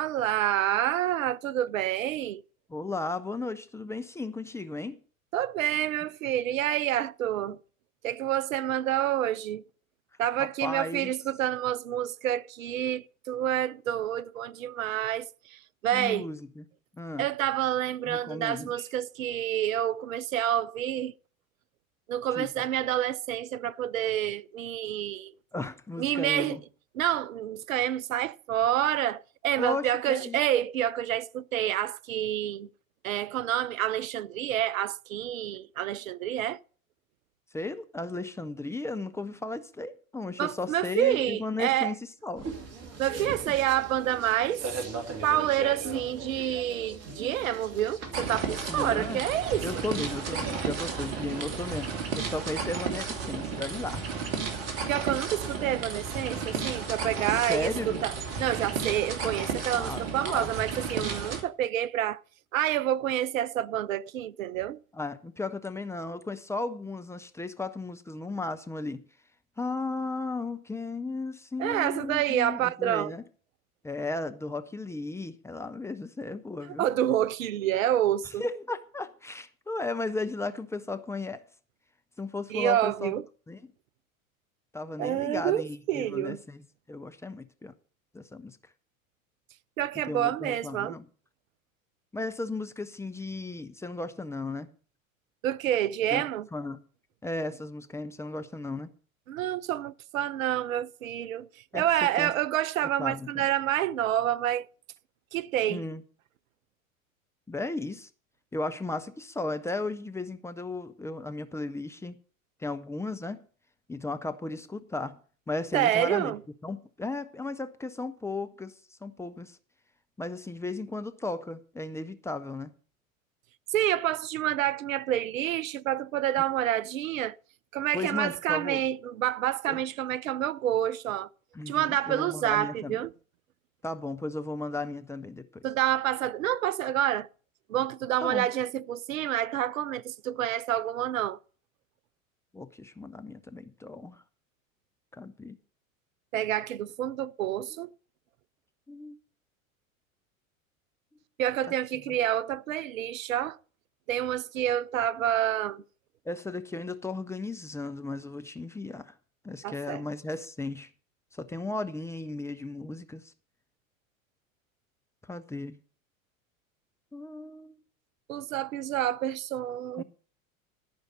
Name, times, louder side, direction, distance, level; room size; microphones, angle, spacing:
voice 1, 0.0-2.4 5.3-7.6 8.0-9.6 10.2-16.3 17.2-21.1 22.1-25.3 26.0-26.6 27.0-32.7 33.0-36.6 40.4-41.9 43.0-44.8 45.2-49.8 54.9-62.2 62.5-64.8 71.6-73.1 76.8-78.4 82.5-83.3 85.0-86.4 89.8-91.0 95.4-96.5 99.3-104.7 105.3-105.8 115.7-116.4 123.7-127.4 127.7-131.3 131.7-133.1 135.6-137.3 137.7-141.4 146.3-147.9 151.4-153.6 154.1-155.8 159.6-160.0 168.3-170.0, right 12 dB, 70° right, 0.5 m, -28 dB
voice 2, 2.7-5.0 10.6-11.1 15.9-16.7 16.9-17.3 18.1-18.9 22.4-22.5 25.5-26.6 29.6-30.4 37.5-42.5 43.5-43.6 48.7-49.2 49.6-54.0 57.2-58.0 59.7-60.5 64.9-69.0 69.6-73.2 73.8-76.9 78.4-81.4 82.2-83.1 83.5-83.7 84.7-86.6 86.9-87.7 88.1-88.6 90.0-91.0 92.1-94.7 96.1-96.2 96.5-96.8 97.2-98.9 101.7-101.9 102.2-102.3 103.0-103.5 105.7-106.0 107.5-108.1 108.5-112.2 112.6-113.4 113.9-115.2 115.5-116.3 116.6-118.7 119.0-119.6 120.2-122.7 127.9-128.8 129.7-129.8 131.5-133.0 133.8-135.6 138.2-138.5 142.5-144.2 145.1-145.6 148.9-149.2 152.1-152.2 156.3-159.1 159.4-160.9 161.3-163.3 165.3-165.8 167.1-167.8 170.0-170.1, left 2 dB, 5° left, 0.6 m, -35 dB
sound 1, 42.4-51.8, right 4 dB, 35° right, 2.6 m, -40 dB
sound 2, 48.1-61.4, right 5 dB, 50° right, 2.7 m, -33 dB
14.0 x 5.2 x 7.4 m
figure-of-eight pair, 85°, 42 cm